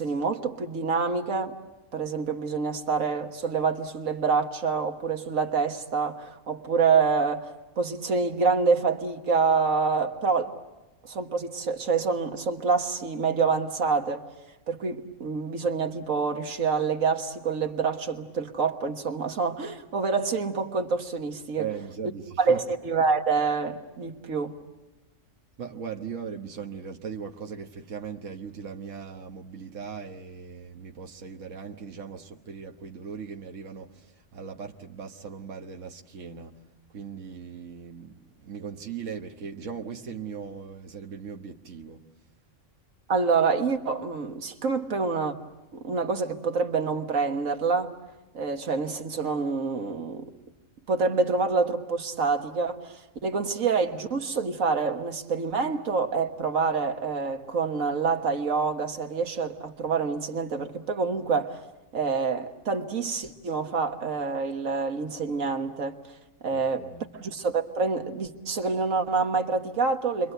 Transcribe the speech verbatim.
molto più dinamiche. Per esempio bisogna stare sollevati sulle braccia oppure sulla testa, oppure posizioni di grande fatica, però sono cioè son, son classi medio avanzate, per cui mh, bisogna tipo riuscire a legarsi con le braccia tutto il corpo, insomma, sono operazioni un po' contorsionistiche, Eh, mi sa le di sì. quali si rivede di più. Ma guardi, io avrei bisogno in realtà di qualcosa che effettivamente aiuti la mia mobilità e mi possa aiutare anche, diciamo, a sopperire a quei dolori che mi arrivano alla parte bassa lombare della schiena. Quindi mi consigli lei perché, diciamo, questo è il mio, sarebbe il mio obiettivo. Allora, io, mh, siccome poi è una, una cosa che potrebbe non prenderla, eh, cioè nel senso non potrebbe trovarla troppo statica, le consiglierei giusto di fare un esperimento e provare eh, con l'Hatha Yoga, se riesce a, a trovare un insegnante, perché poi comunque eh, tantissimo fa eh, il- l'insegnante. Ok. Eh, però giusto per prendere, visto che non ha mai praticato, le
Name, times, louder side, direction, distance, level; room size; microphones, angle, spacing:
voice 1, 0.0-1.6 1.9-10.5 11.0-14.3 14.7-21.7 22.4-24.6 43.1-45.4 45.7-47.9 48.3-50.3 50.9-53.0 53.2-61.6 61.9-66.0 66.4-66.9 67.2-70.3, right 4 dB, 90° right, 1.9 m, -27 dB
voice 2, 21.6-22.6 25.6-36.6 36.9-42.0 66.5-67.1, right 6 dB, 70° right, 1.6 m, -39 dB
29.5 x 23.5 x 8.0 m
omnidirectional pair, 1.4 m